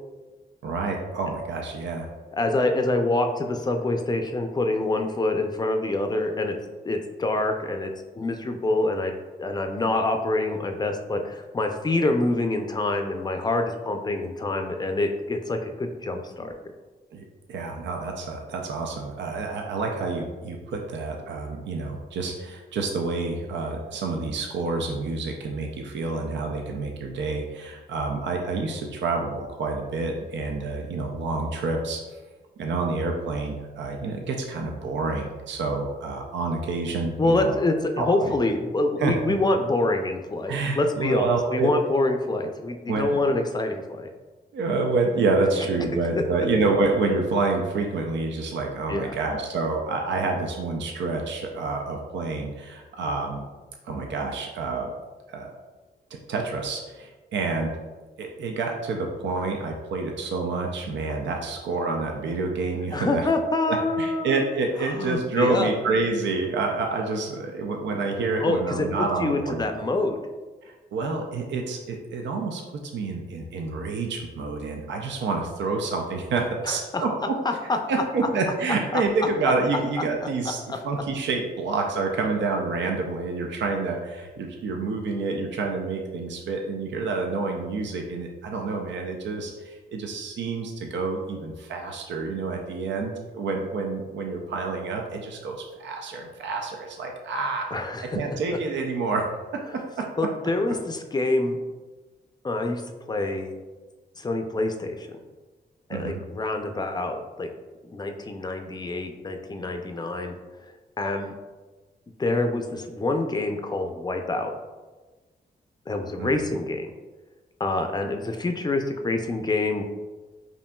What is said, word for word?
Right. Oh my gosh, yeah. As I as I walk to the subway station, putting one foot in front of the other, and it's it's dark and it's miserable, and I and I'm not operating at my best, but my feet are moving in time and my heart is pumping in time, and it it's like a good jump starter. Yeah, no, that's uh, that's awesome. Uh, I, I like how you you put that. Um, you know, just just the way uh, some of these scores of music can make you feel and how they can make your day. Um, I, I used to travel quite a bit, and uh, you know, long trips, and on the airplane, uh, you know, it gets kind of boring. So uh, on occasion, you Well, that's know, it's I'll hopefully well, we, play. we want boring in flight. Let's be honest. We Well, want boring flights. We you don't when want an exciting flight. Uh, but yeah, that's true. But, but you know, when, when you're flying frequently, it's just like, oh my Yeah. gosh. So I, I had this one stretch uh, of playing, um, oh my gosh, uh, uh, t- Tetris, and it, it got to the point I played it so much, man. That score on that video game, you know, that, it, it it just drove me Yeah. crazy. I, I I just uh, when when I hear it Oh, when because I'm it not puts you on into one. that mode. Well, it, it's it, it almost puts me in, in, in rage mode, and I just want to throw something at it. So, I mean, think about it. You, you got these funky shaped blocks that are coming down randomly, and you're trying to you're, you're moving it, you're trying to make things fit, and you hear that annoying music, and it, I don't know, man. It just it just seems to go even faster. You know, at the end when when when you're piling up, it just goes faster and faster. It's like ah, I can't take it anymore. Well, there was this game uh, I used to play Sony PlayStation, at like Mhm. round about like nineteen ninety-eight, nineteen ninety-nine, and there was this one game called Wipeout. That was a Mhm. racing game, uh, and it was a futuristic racing game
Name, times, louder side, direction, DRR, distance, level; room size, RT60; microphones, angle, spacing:
voice 1, 0.6-2.1 17.1-32.0 32.6-37.6 38.0-38.3 39.0-39.1 40.5-41.7 42.9-43.2 44.5-53.4 53.8-54.9 55.3-55.5 56.3-57.8 58.2-63.3 63.7-69.6 70.6-72.6 72.9-77.3 77.9-97.7 98.1-99.3 99.7-100.1 105.9-106.2 116.2-116.3, right 3 dB, 90° right, 2 dB, 0.4 m, -28 dB
voice 2, 2.3-6.5 6.8-9.1 9.4-16.6 37.2-44.1 46.1-46.2 48.9-49.2 62.9-64.4 64.8-65.7 68.4-68.9 69.2-70.2 76.6-77.0 77.4-77.8 78.9-79.0 80.7-80.8 97.7-98.2 100.2-101.6 102.4-102.8 103.1-103.5 104.2-105.2 105.9-107.5 107.8-110.4 111.0-111.3 112.2-114.5 115.9-116.9 117.6-119.8, left 2 dB, 25° left, 5 dB, 0.4 m, -26 dB
5.3 x 2.5 x 2.2 m, 1.3 s
cardioid pair, 80°, 18 cm